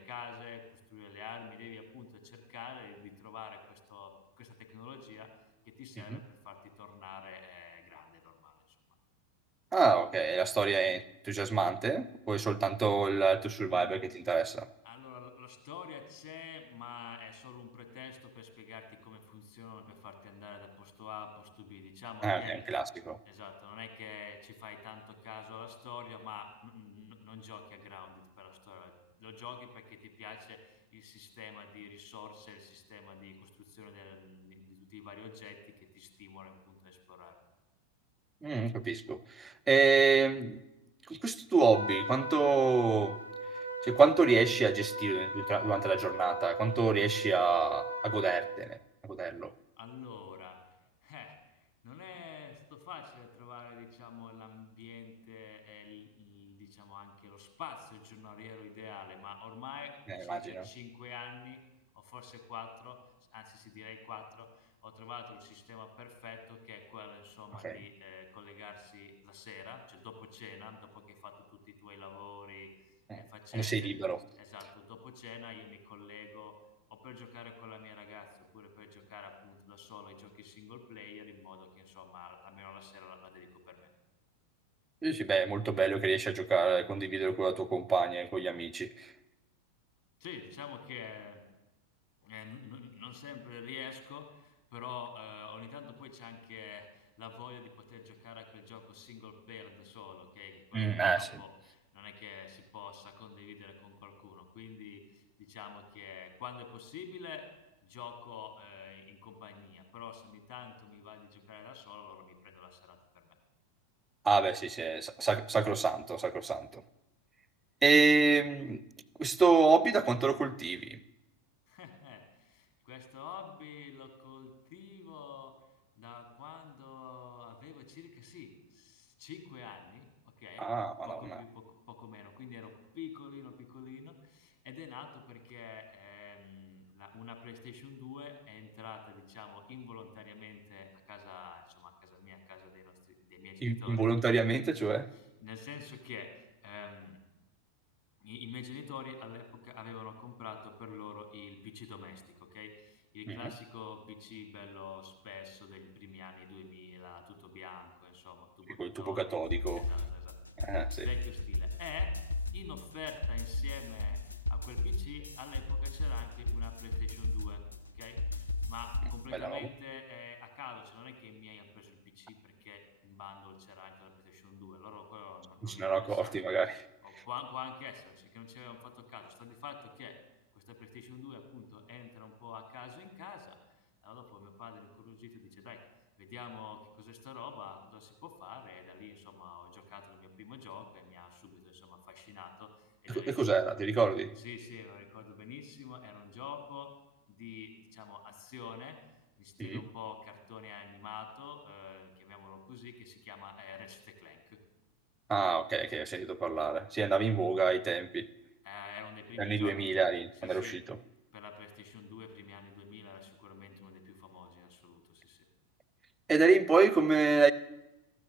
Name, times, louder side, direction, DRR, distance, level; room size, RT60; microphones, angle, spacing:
voice 1, 0.0-5.3 5.7-8.6 13.7-14.0 14.8-22.6 23.3-28.9 29.2-37.4 49.8-50.8 51.0-51.4 51.8-61.6 61.9-63.0 63.3-72.7 73.1-73.9 74.4-76.6 76.9-83.9 90.2-91.4 92.2-107.5 107.8-113.4 121.7-125.6 126.0-130.1 130.4-130.7 131.0-144.0 144.7-147.2 148.2-159.4 159.7-160.3 160.8-162.1 162.5-164.2 164.5-167.6 167.9-176.3 177.0-180.1 180.5-183.6 184.0-185.8 186.2-193.6 194.4-196.9 197.3-199.0 199.4-204.6 208.6-210.0 210.3-210.8 211.3-215.5, left 8 dB, 55° left, 4 dB, 1.7 m, -48 dB
voice 2, 9.7-14.7 22.2-23.2 38.4-40.6 41.1-43.2 43.8-48.8 49.0-49.5 60.3-60.6 67.6-67.8 73.1-73.2 73.5-74.2 85.0-89.1 100.7-101.3 114.2-116.8 117.8-118.8 119.2-121.0 130.6-131.4 143.6-145.0 153.3-153.4 158.8-159.8 160.6-161.1 169.3-169.6 175.6-176.8 193.2-194.3 199.6-199.8 205.3-208.3 209.4-210.8 216.3-217.5, right 4 dB, 15° right, 17 dB, 0.4 m, -28 dB
Trumpet, 41.7-48.6, right 1 dB, 80° right, 0.7 m, -37 dB
sound 1, 159.4-169.3, left 3 dB, 80° left, 0.4 m, -35 dB
14.0 x 9.2 x 3.6 m, 0.96 s
figure-of-eight pair, 90°, 0 cm